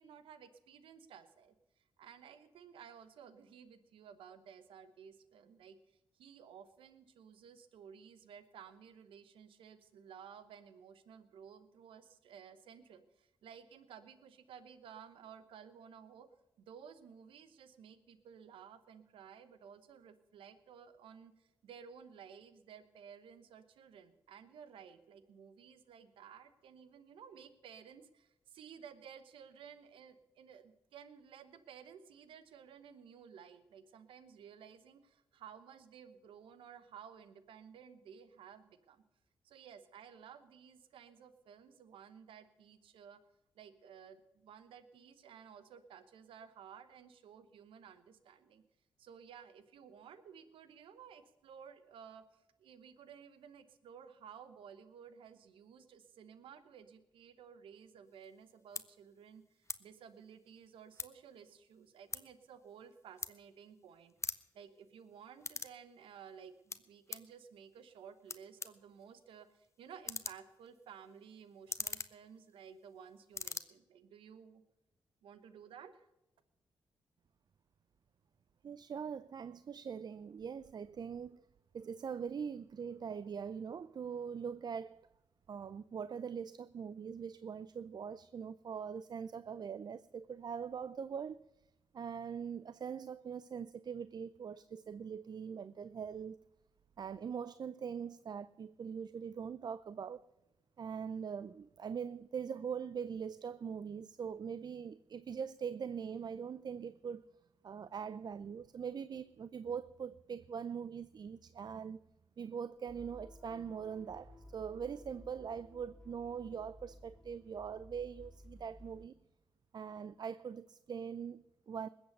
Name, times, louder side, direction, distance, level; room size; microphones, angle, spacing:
voice 1, 0.0-16.3 16.6-39.0 39.4-43.2 43.5-48.6 49.0-64.1 64.5-74.6 75.2-76.1, right 7 dB, 80° right, 1.1 m, -55 dB
sound 1, 58.2-58.4 58.7-58.9 59.6-59.8 60.1-61.3 61.7-63.8 64.1-65.8 66.1-67.3 67.9-68.0 68.3-73.0 73.2-73.6, left 3 dB, 30° left, 0.9 m, -43 dB
voice 2, 78.6-81.4 81.7-85.1 85.5-91.4 91.9-96.4 97.0-100.3 100.8-107.3 107.6-112.0 112.4-119.1 119.7-121.9, right 7 dB, 50° right, 0.5 m, -42 dB
sound 2, 112.9-119.1, left 1 dB, 5° left, 3.4 m, -57 dB
20.5 x 8.0 x 6.6 m
supercardioid pair, 45°, 9 cm